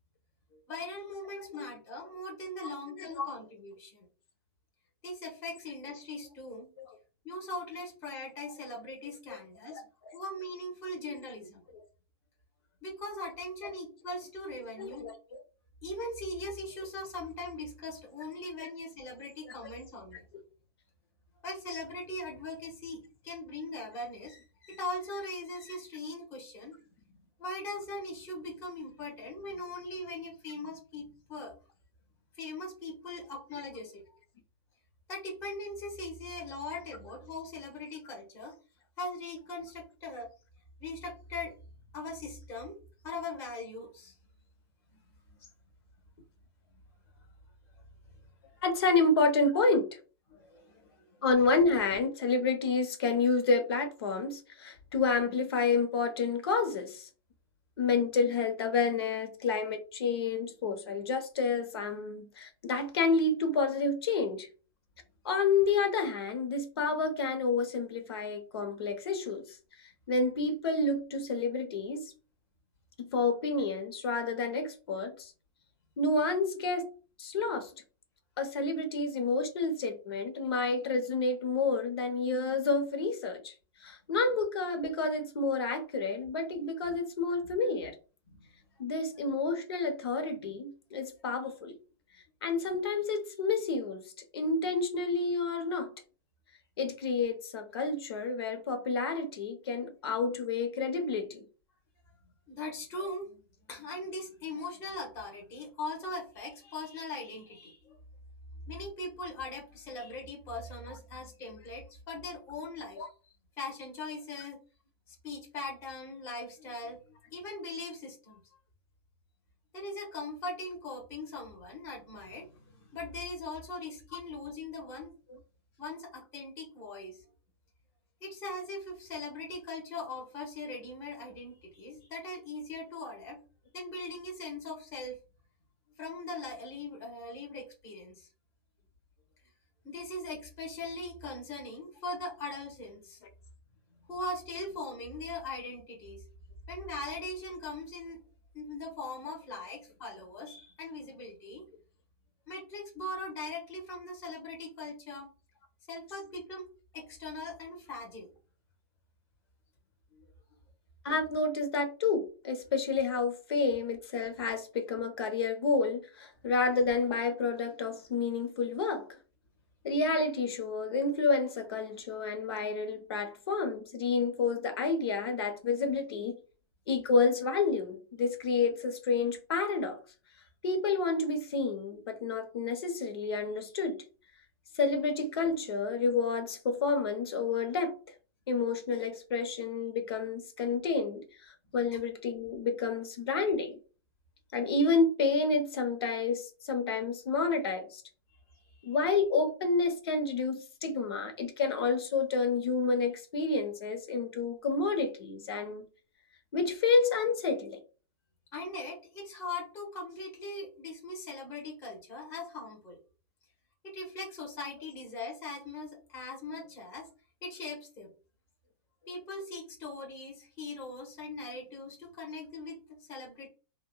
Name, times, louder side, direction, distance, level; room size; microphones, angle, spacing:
voice 1, 0.5-4.1 5.0-6.7 7.2-9.9 10.1-11.6 12.8-15.1 15.8-20.2 21.4-26.7 27.4-31.5 32.3-34.0 35.1-38.5 39.0-40.3 40.8-41.5 41.9-42.8 43.0-44.2 45.3-45.5 50.3-51.2 88.3-88.5 102.5-103.4 103.7-108.0 108.7-113.1 113.6-114.6 115.1-117.0 117.3-118.4 119.7-125.1 125.8-127.2 128.2-133.4 133.7-135.2 136.0-138.3 139.8-143.2 144.0-146.2 146.7-148.2 148.5-151.7 152.5-155.3 155.9-156.6 156.9-158.3 160.1-160.2 191.9-192.0 198.6-198.7 208.5-213.0 213.8-217.1 217.4-218.1 219.1-223.5, left 2 dB, 20° left, 0.9 m, -40 dB
voice 2, 2.6-3.3 6.8-6.9 9.7-9.8 14.8-15.1 48.6-49.8 51.2-57.1 57.8-64.5 65.2-69.6 70.1-72.1 73.0-75.3 76.0-76.9 77.2-77.7 78.4-83.5 83.8-87.9 88.8-91.8 92.4-94.0 94.3-95.9 96.8-101.4 113.0-113.1 125.3-125.4 161.0-169.1 169.8-176.3 176.9-180.0 180.6-184.0 184.7-188.0 188.5-193.8 194.5-198.0 198.8-205.8 206.5-207.8, left 4 dB, 75° left, 0.8 m, -29 dB
3.5 x 2.2 x 2.3 m
supercardioid pair, 175°, 13 cm